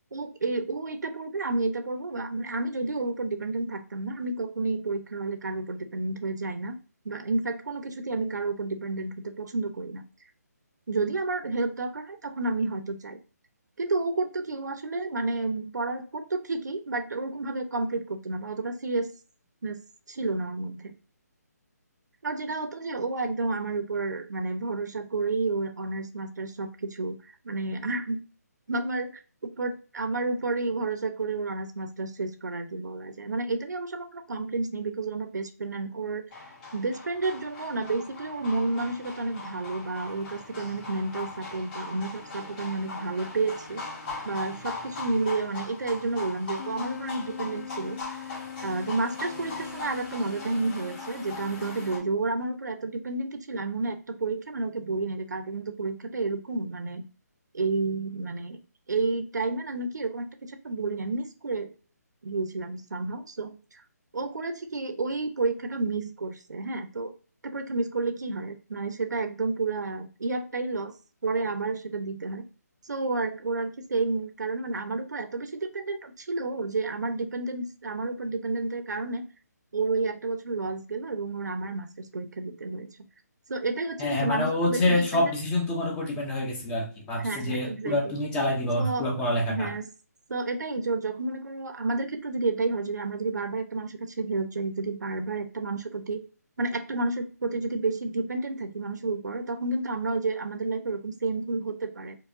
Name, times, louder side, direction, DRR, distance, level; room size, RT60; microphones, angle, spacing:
voice 1, 0.1-6.8 7.0-10.0 10.9-13.2 13.8-19.1 19.6-19.8 20.1-20.9 22.2-27.2 27.4-28.2 28.7-36.2 36.7-43.8 44.2-48.0 48.6-57.0 57.5-58.6 58.9-61.7 62.2-63.8 64.1-67.1 67.4-70.9 71.2-72.4 72.9-79.2 79.7-82.9 83.5-85.3 87.2-88.1 88.7-89.1 89.5-89.9 90.3-96.2 96.6-102.2, right 3 dB, 85° right, 8 dB, 0.7 m, -30 dB
sound 1, 36.3-52.0, left 3 dB, 30° left, 1.9 m, -40 dB
Wind instrument woodwind instrument, 46.6-52.2, left 9 dB, 60° left, 0.6 m, -42 dB
voice 2, 84.0-89.7, left 1 dB, 10° left, 0 dB, 0.6 m, -27 dB
4.6 x 2.3 x 2.6 m, 0.37 s
hypercardioid pair, 165°, 9 cm